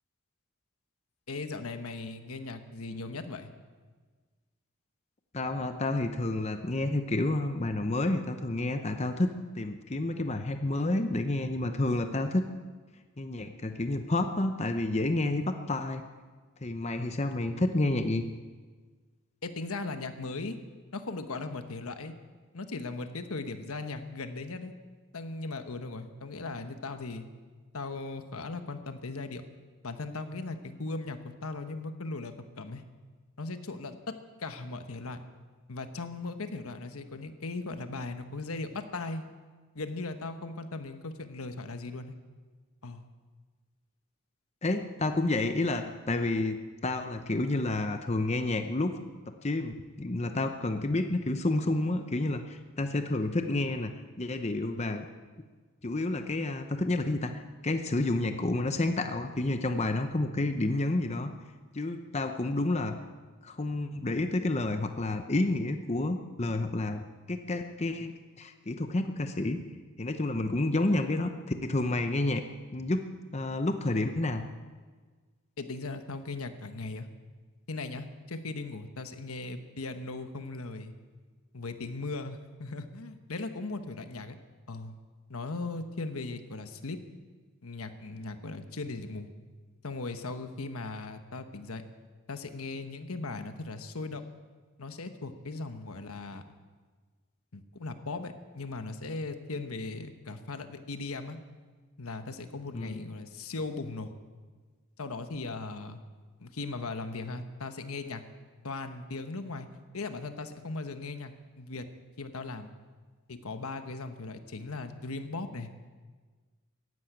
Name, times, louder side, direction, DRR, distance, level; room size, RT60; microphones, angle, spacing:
voice 1, 1.3-3.5 19.4-20.6 20.9-22.1 22.5-24.7 25.1-27.3 27.7-29.4 29.8-32.8 33.4-35.2 35.7-39.2 39.7-42.2 42.8-43.0 75.6-77.1 77.7-80.9 81.5-84.4 84.7-84.9 85.3-87.0 87.6-89.3 89.8-91.8 92.3-94.2 94.8-96.4 97.5-101.4 102.0-104.1 105.0-106.0 106.4-108.2 108.6-109.7 109.9-111.9 112.2-112.7 113.3-115.7, left 3 dB, 80° left, 8 dB, 1.2 m, -38 dB
voice 2, 5.3-9.3 9.5-12.5 13.2-16.0 16.6-18.2 44.6-48.9 49.3-53.9 54.2-55.1 55.8-61.3 61.7-63.0 63.4-69.6 70.0-71.3 71.6-72.4 72.7-73.0 73.3-74.4 102.7-103.0, left 2 dB, 30° left, 7 dB, 0.7 m, -30 dB
15.0 x 11.0 x 8.9 m, 1.4 s
head